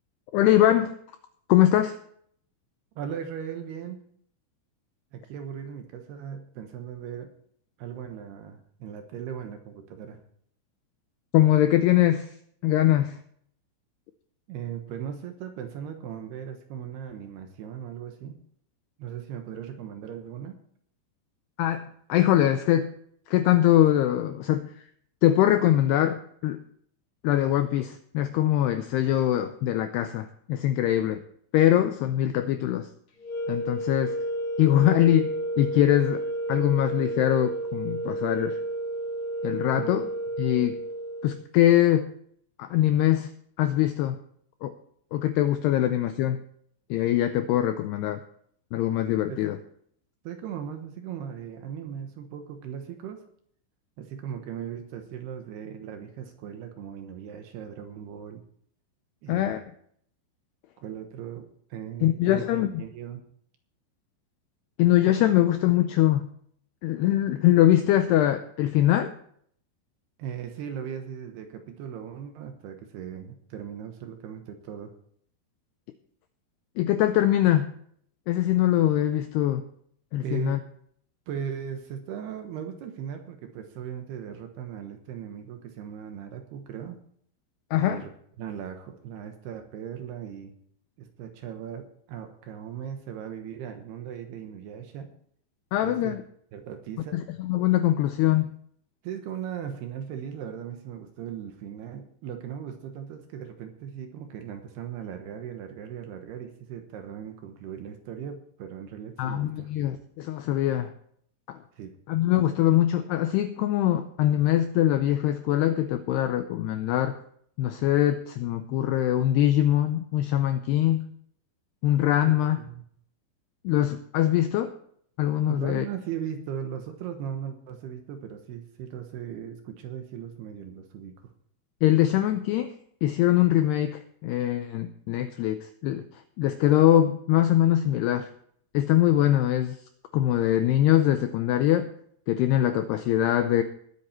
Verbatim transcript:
Hola Iván, ¿cómo estás? Hola Israel, bien. Aquí aburrido en mi casa pensando en ver algo en la, en la tele o en la computadora. ¿Cómo de qué tienes ganas? Eh, pues no sé, estaba pensando como en ver así como una animación o algo así. No sé si me podrías recomendar alguna. Ah, ay, híjoles, ¿qué, qué tanto? O sea, te puedo recomendar l- la de One Piece. Es como el sello de la casa. Es increíble. Pero son mil capítulos. Entonces, igual y, y quieres algo más ligero como pasar el Mm, rato. Y pues, ¿qué animes has visto? ¿O, o qué te gusta de la animación? Y ahí ya te puedo recomendar algo más Pues divertido. soy como más así como de animes un poco clásicos. Así como que me he visto así los de la vieja escuela como Inuyasha, Dragon Ball. Ah, eh, ¿Cuál otro? Eh, Ranma Inuyasha, y medio. Inuyasha me gusta mucho. L- ¿Lo viste hasta el final? Eh, sí, lo vi así desde capítulo uno hasta que se terminó absolutamente todo. ¿Y qué tal termina? Ese sí no lo he visto el Eh, final. pues está, me gusta el final porque pues obviamente derrotan al este enemigo que se llama Naraku, creo, y Ajá. recuperan la, jo- la esta perla y esta chava a- Kaome se va a vivir al mundo ahí de Inuyasha Ah, y esta venga. Pues sacerdotisa. es es una buena conclusión. Sí, es como una final feliz, la verdad a mí sí me gustó el final. Lo que no me gustó tanto es que de repente sí como que la empezaron a alargar y alargar y alargar y sí se tardó en concluir la historia, pero en realidad sí Ah, me no me gustó. digas. Eso no sabía. Sí. A mí me gustaba mucho, a- así como animes de la vieja escuela que te pueda recomendar, no sé, se me ocurre un Digimon, un Shaman King, un Ranma. ¿Los has visto? Algunos de... Ranma sí he visto, los otros no, no los he visto, pero sí, sí los he escuchado y sí los medio los ubico. El de Shaman King hicieron un remake en Netflix. L- Les quedó más o menos similar. Está muy bueno, es como de niños de secundaria que tienen la capacidad de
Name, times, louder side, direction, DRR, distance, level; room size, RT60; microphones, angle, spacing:
voice 1, 0.3-0.9 1.5-2.0 11.3-12.3 12.6-13.2 21.6-22.9 23.3-24.9 25.2-26.6 27.2-31.2 31.5-32.9 33.5-34.1 34.6-38.6 39.4-40.1 40.4-40.8 41.2-42.1 42.6-44.2 44.6-44.7 45.1-46.4 46.9-48.2 48.7-49.6 59.3-59.6 62.0-62.8 64.8-66.3 66.8-69.1 76.8-77.7 78.3-79.6 80.1-80.6 87.7-88.0 95.7-96.2 97.1-98.5 109.2-110.9 111.5-111.6 112.1-117.2 117.6-121.1 121.8-122.6 123.6-124.7 125.2-125.9 131.8-132.8 133.0-138.3 138.7-139.8 140.1-141.9 142.3-143.6, left 13 dB, 85° left, 9 dB, 2.3 m, -23 dB
voice 2, 3.0-4.0 5.1-7.3 7.8-10.2 14.5-18.4 19.0-20.6 39.7-39.9 49.3-49.4 50.2-53.2 54.0-58.4 59.2-59.5 60.8-63.2 70.2-74.9 80.2-80.6 81.3-87.0 87.8-88.1 88.4-90.5 91.0-95.1 95.8-96.1 96.5-97.2 99.0-109.7 111.8-111.9 122.2-122.8 125.5-131.1 142.5-142.6, right 9 dB, 70° right, 6 dB, 2.8 m, -38 dB
sound 1, 33.2-41.4, right 1 dB, 50° left, 2.2 m, -31 dB
20.5 x 8.6 x 4.4 m, 0.63 s
omnidirectional pair, 5.5 m